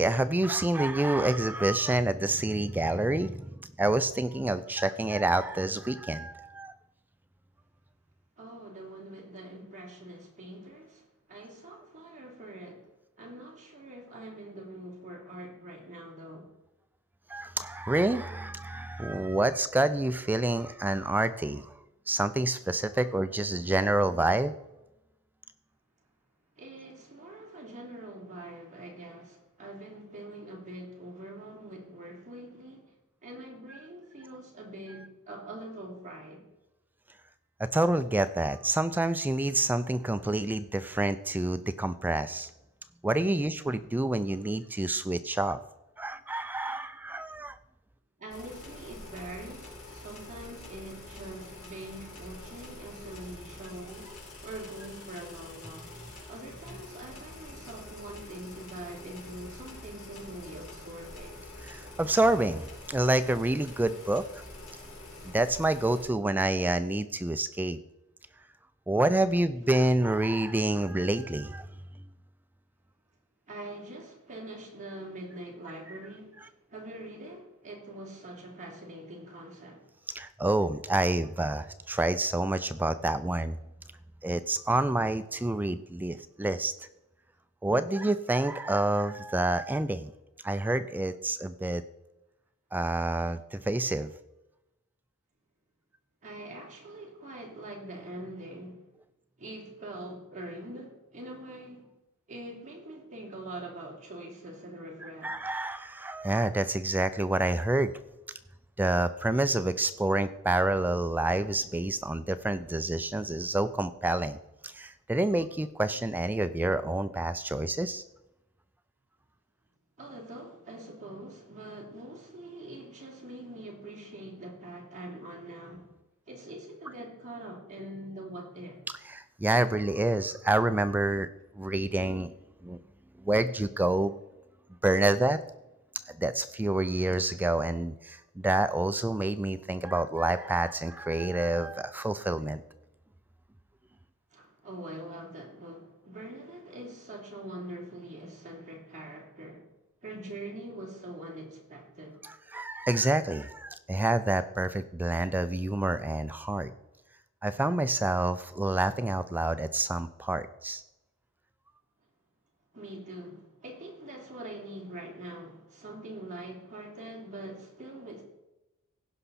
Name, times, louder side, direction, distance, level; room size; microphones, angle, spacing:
voice 1, 0.0-6.7 17.3-21.7 22.1-24.5 37.7-42.5 43.0-45.6 46.0-47.6 61.6-64.4 65.2-67.8 68.9-71.7 75.9-76.0 80.1-83.6 84.2-86.7 87.6-90.1 90.4-91.8 92.7-94.1 105.0-107.9 108.8-114.4 114.6-118.0 129.1-131.3 131.6-132.3 132.6-132.8 133.2-134.2 134.8-135.4 136.2-142.6 152.2-156.7 157.4-160.8, right 2 dB, 10° right, 0.3 m, -28 dB
voice 2, 8.4-11.0 11.3-12.9 13.2-16.5 26.6-32.9 33.2-36.4 48.2-54.1 54.4-55.8 56.3-61.4 73.5-79.9 96.2-98.8 99.4-101.9 102.3-105.4 120.0-125.9 126.3-128.8 144.3-149.7 150.0-152.2 162.7-168.2, right 1 dB, 35° right, 2.9 m, -44 dB
sound 1, 48.3-66.1, left 2 dB, 75° left, 3.7 m, -46 dB
16.5 x 5.7 x 4.2 m
head